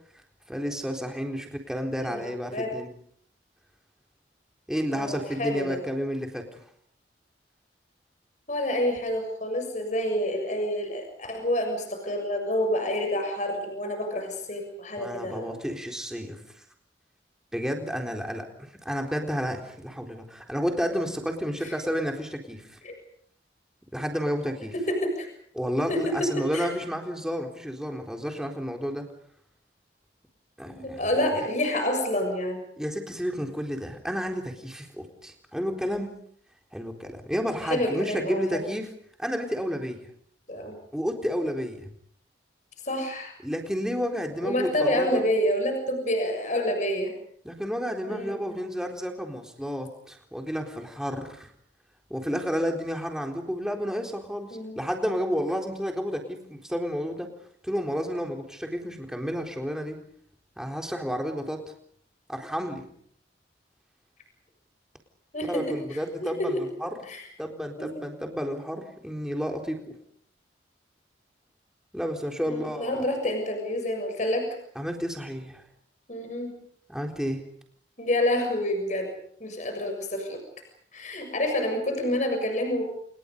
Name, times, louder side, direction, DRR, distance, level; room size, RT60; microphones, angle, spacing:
voice 1, 0.5-2.9 4.7-6.6 15.0-16.4 17.5-22.8 23.9-24.7 25.5-29.1 30.6-31.4 32.8-36.2 36.7-38.9 39.2-40.1 40.9-41.9 43.4-45.2 47.4-51.5 52.1-57.3 57.6-60.0 60.6-61.6 62.3-62.8 65.5-67.0 67.4-70.0 71.9-73.1 74.8-75.6 76.9-77.4, equal, 5° right, 2 dB, 4.0 m, -31 dB
voice 2, 2.1-2.7 4.9-5.8 8.5-15.6 21.6-21.7 22.8-22.9 24.9-25.3 25.9-26.7 30.7-32.6 37.6-38.6 40.5-40.8 42.8-43.3 44.4-47.1 48.1-48.7 54.5-54.8 65.3-66.5 67.1-67.3 67.8-68.0 72.5-74.5 76.1-76.6 78.0-79.1 79.4-80.4 80.9-82.8, left 1 dB, 40° left, 5 dB, 7.0 m, -28 dB
29.5 x 29.0 x 5.4 m, 0.65 s
head